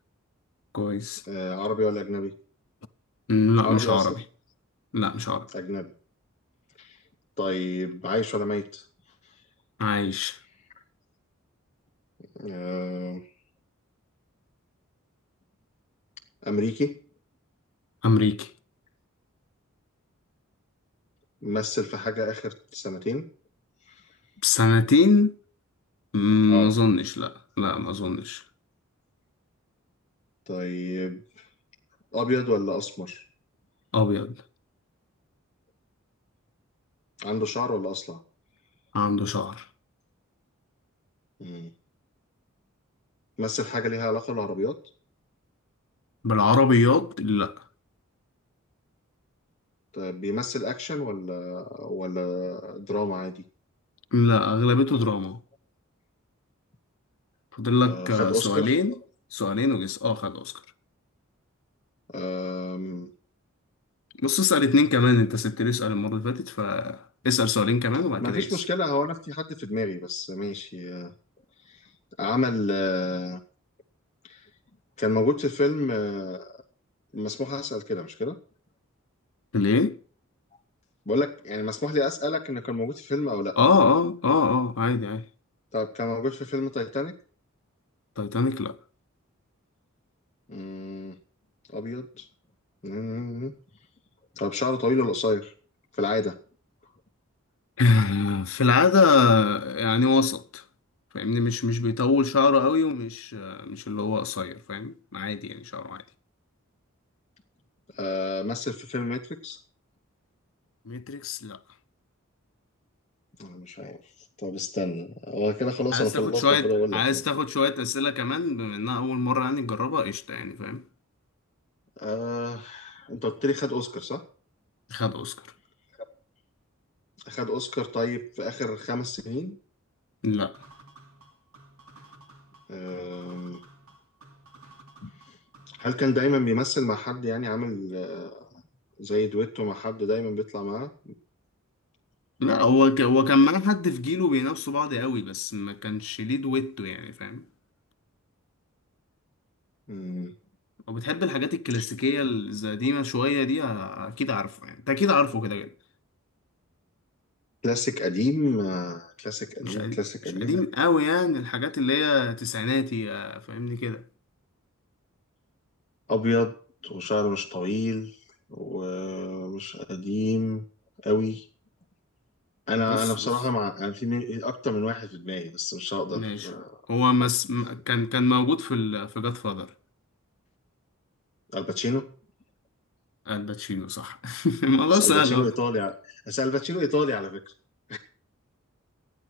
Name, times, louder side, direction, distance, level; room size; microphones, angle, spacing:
voice 1, 0.7-1.2 3.3-4.2 4.9-5.5 9.8-10.4 18.0-18.5 24.4-25.3 26.1-28.4 33.9-34.4 38.9-39.6 46.2-47.5 54.1-55.4 57.5-58.9 59.3-60.5 64.2-68.6 79.5-80.0 83.6-85.2 88.2-88.7 97.8-100.6 101.1-106.0 110.9-111.6 115.9-120.8 124.9-125.3 130.2-130.5 135.0-135.1 142.4-147.4 150.9-155.7 159.6-160.0 160.4-164.0 172.9-173.3 176.1-176.5 176.9-179.7 183.3-185.5, left 4 dB, 70° left, 0.7 m, -24 dB
voice 2, 1.3-2.3 3.6-4.1 5.5-5.9 6.8-7.0 7.4-8.8 12.4-13.2 16.4-17.0 21.4-23.3 26.5-26.7 30.5-31.5 32.1-33.2 37.2-38.2 41.4-41.7 43.4-44.7 49.9-53.3 57.8-58.7 62.1-63.1 68.2-71.1 71.7-71.8 72.2-73.4 74.2-74.4 75.0-76.6 77.1-78.4 81.1-83.6 85.7-87.1 90.5-91.2 91.7-92.3 92.8-93.5 94.4-95.5 95.9-96.4 107.9-109.6 113.4-114.0 114.4-117.2 122.0-124.2 127.2-129.6 132.7-133.6 135.3-135.4 135.8-138.5 139.0-141.1 149.9-150.3 151.7-151.9 157.6-160.6 166.1-166.5 166.8-168.2 168.5-170.6 171.0-171.5 172.7-176.7 181.5-182.1 184.9-187.4 187.9-188.0, left 2 dB, 30° left, 0.8 m, -28 dB
sound 1, 130.5-136.1, right 2 dB, 90° right, 2.6 m, -53 dB
13.0 x 9.7 x 6.2 m
head